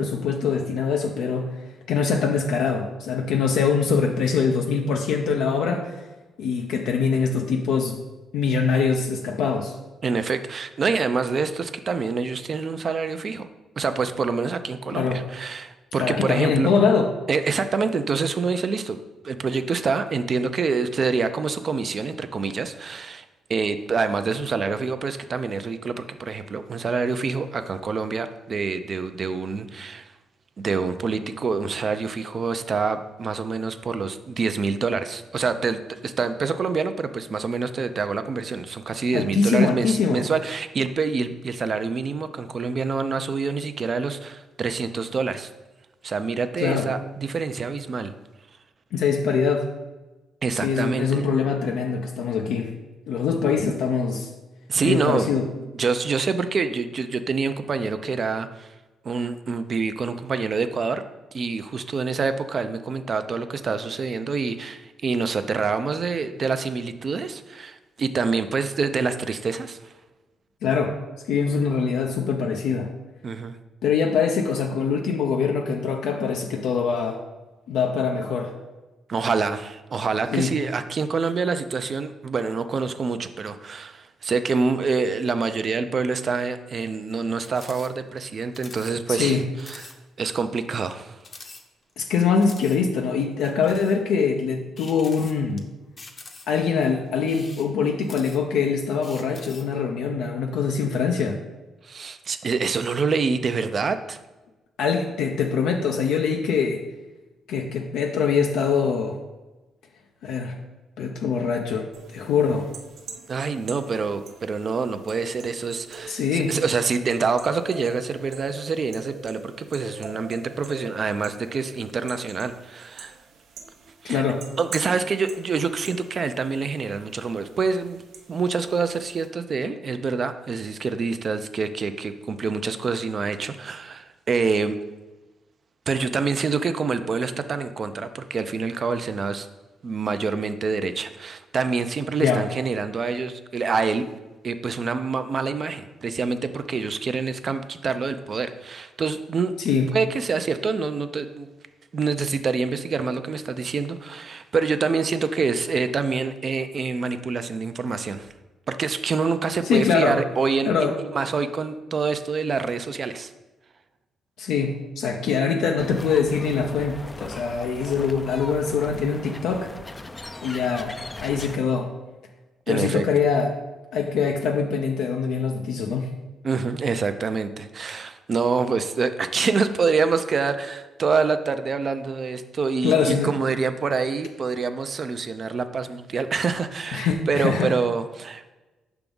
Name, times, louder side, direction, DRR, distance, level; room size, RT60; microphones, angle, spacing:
voice 1, 0.0-1.6 1.9-6.0 6.4-8.0 8.3-9.7 14.9-15.2 16.0-17.1 39.1-40.2 46.6-46.9 48.9-49.7 50.5-52.7 53.1-54.3 54.8-55.5 70.6-71.0 71.3-72.9 73.8-77.2 77.7-78.5 80.3-80.5 89.1-89.4 92.0-95.6 96.5-101.4 104.8-106.8 107.5-109.2 110.2-110.5 111.0-112.7 116.1-116.5 124.0-124.5 142.2-142.5 149.6-149.9 159.6-160.2 160.6-160.9 164.4-169.7 170.4-171.9 172.7-173.6 173.9-176.1 182.8-183.3 186.9-187.7, left 5 dB, 80° left, 2 dB, 0.5 m, -23 dB
voice 2, 10.0-13.5 13.8-16.7 17.3-23.2 23.5-30.1 30.6-45.5 46.0-48.1 50.4-51.3 54.7-55.3 55.7-58.7 59.0-61.0 61.3-69.8 73.2-73.6 79.1-89.9 90.2-91.2 101.8-104.2 113.3-123.1 124.0-124.2 124.6-128.0 128.3-134.8 135.9-139.5 139.8-144.0 144.4-149.5 149.9-151.5 151.9-158.3 158.7-163.3 172.7-173.0 176.4-188.5, right 4 dB, 45° right, 10 dB, 0.4 m, -26 dB
sound 1, 87.4-87.9 88.2-88.3 88.5-88.9 89.3-89.4 89.6-90.0 90.4-90.5 91.2-92.0 92.4-92.8 93.4-94.0 94.8-95.6 96.0-96.7 97.2-98.6 99.0-99.7, left 3 dB, 40° left, 0.7 m, -44 dB
sound 2, 111.9-129.3, right 5 dB, 80° right, 0.7 m, -44 dB
sound 3, 165.8-171.6, left 2 dB, 20° left, 0.4 m, -38 dB
5.9 x 3.5 x 5.3 m, 1.1 s
cardioid pair, 90°, 0 cm